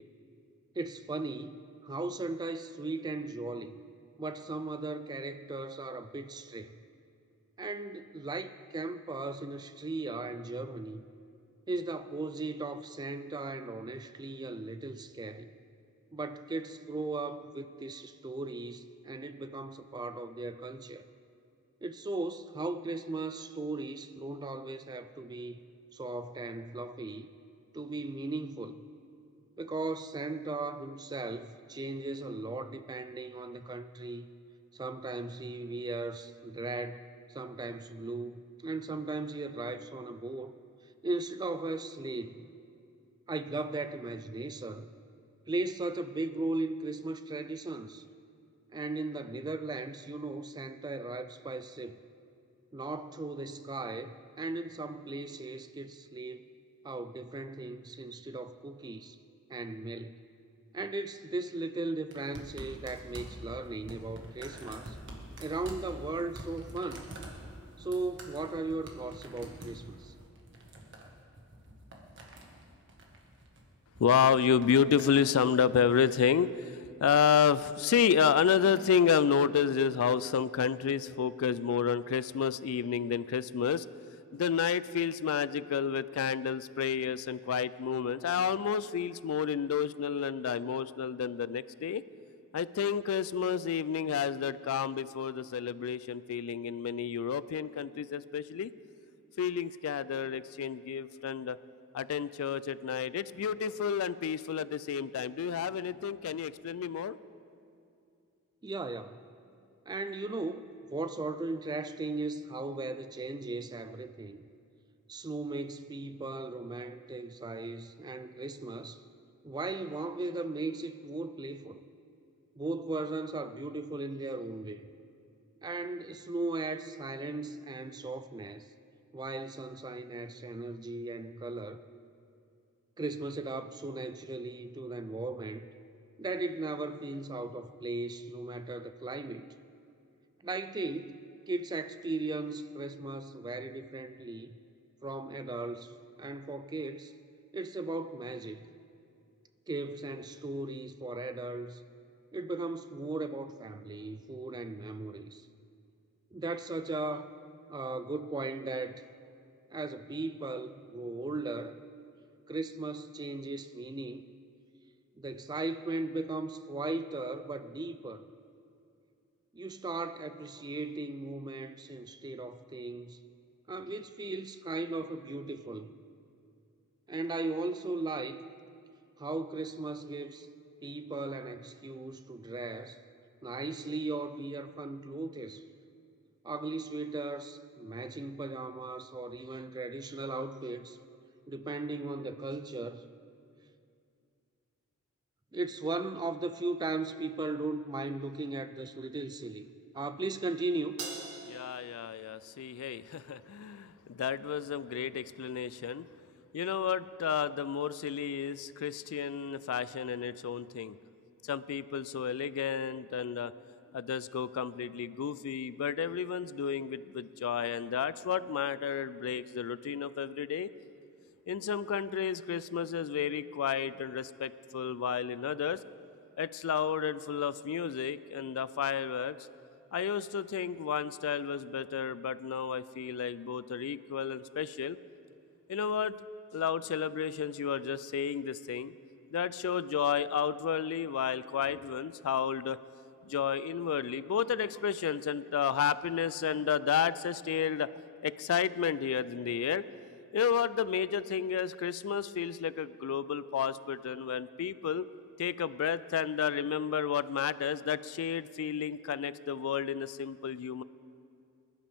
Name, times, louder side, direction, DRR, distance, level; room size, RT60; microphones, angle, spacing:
voice 1, 0.8-1.6 1.8-3.7 4.2-6.8 7.6-11.0 11.7-15.5 16.1-21.1 21.8-25.6 25.9-27.3 27.7-28.8 29.6-34.3 34.7-37.0 37.3-40.5 41.0-42.4 43.3-44.9 45.5-48.0 48.7-52.0 52.7-56.5 56.8-59.2 59.5-60.1 60.7-65.0 65.4-67.1 67.8-70.1 108.6-109.2 109.9-114.4 115.1-119.0 119.4-121.8 122.6-124.8 125.6-128.7 129.1-131.8 133.0-135.7 136.2-139.5 140.4-144.6 145.0-147.1 147.5-148.6 149.7-151.8 152.3-155.4 156.3-157.3 157.7-159.0 159.7-161.8 162.5-164.2 165.2-168.2 169.5-173.2 173.7-175.9 177.1-178.4 179.2-180.5 180.8-183.0 183.4-185.6 186.4-191.0 191.5-193.0 195.5-199.7 199.9-201.0, right 2 dB, 20° right, 11 dB, 0.4 m, -37 dB
sound 1, 62.1-74.0 74.3-75.3 75.7-76.4 77.3-77.6 78.4-79.0 79.9-80.0, right 1 dB, 55° right, 1.7 m, -47 dB
voice 2, 74.0-83.9 84.3-92.0 92.5-98.7 99.4-101.6 101.9-107.2 201.5-206.1 206.5-211.0 211.4-213.5 213.9-220.7 221.5-225.8 226.4-229.4 229.9-235.0 235.7-236.2 236.5-238.9 239.3-242.8 243.2-247.9 248.2-249.8 250.3-255.1 255.4-260.8, left 7 dB, 80° left, 17 dB, 0.4 m, -30 dB
Crash cymbal, 201.0-203.5, right 3 dB, 90° right, 2.4 m, -45 dB
21.0 x 11.5 x 3.5 m, 2.5 s
head